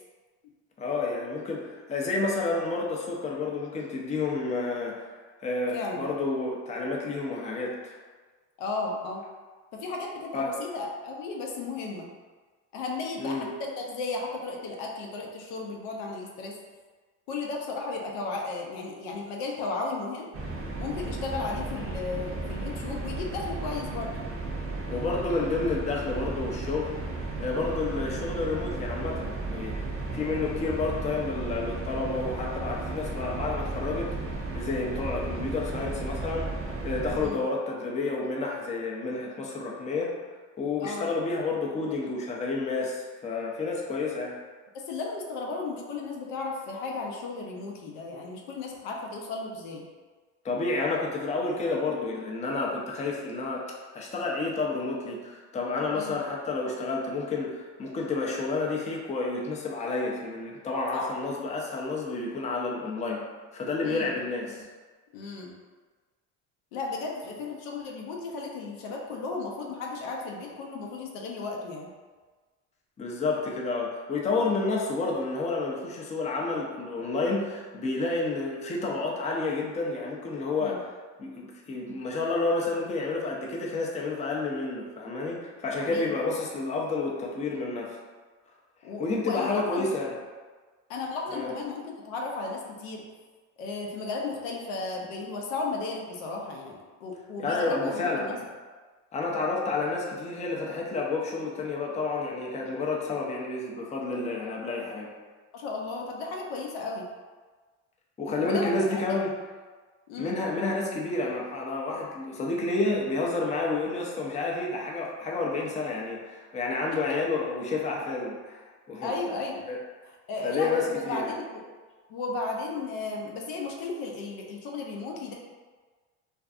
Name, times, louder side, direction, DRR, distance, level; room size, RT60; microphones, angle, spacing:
voice 1, 0.8-5.0 5.4-8.0 10.3-10.6 13.2-13.5 24.9-26.9 27.4-29.8 30.1-34.2 34.5-36.5 36.8-40.1 40.6-44.4 50.4-63.2 63.5-64.6 73.0-80.9 81.2-88.0 89.0-90.2 91.3-91.5 97.4-98.4 99.1-105.1 108.2-109.3 110.2-118.6 118.9-119.1 119.7-119.8 120.4-121.3, left 3 dB, 20° left, -2 dB, 0.4 m, -30 dB
voice 2, 5.7-6.1 8.6-9.2 9.7-12.1 12.7-16.5 17.3-20.3 20.8-24.2 37.2-37.4 40.8-41.1 44.7-49.8 55.9-56.2 60.9-61.1 63.8-64.2 64.5-64.6 65.1-65.5 66.7-71.9 80.6-80.8 85.9-86.1 88.8-89.9 90.9-93.0 93.6-98.4 105.5-107.1 108.3-109.0 110.1-110.4 119.0-119.6 120.3-121.7 122.1-125.3, left 3 dB, 85° left, 0 dB, 0.6 m, -34 dB
sound 1, 20.3-37.3, right 3 dB, 35° right, 0.6 m, -34 dB
2.5 x 2.3 x 2.4 m, 1.4 s
supercardioid pair, 80°, 39 cm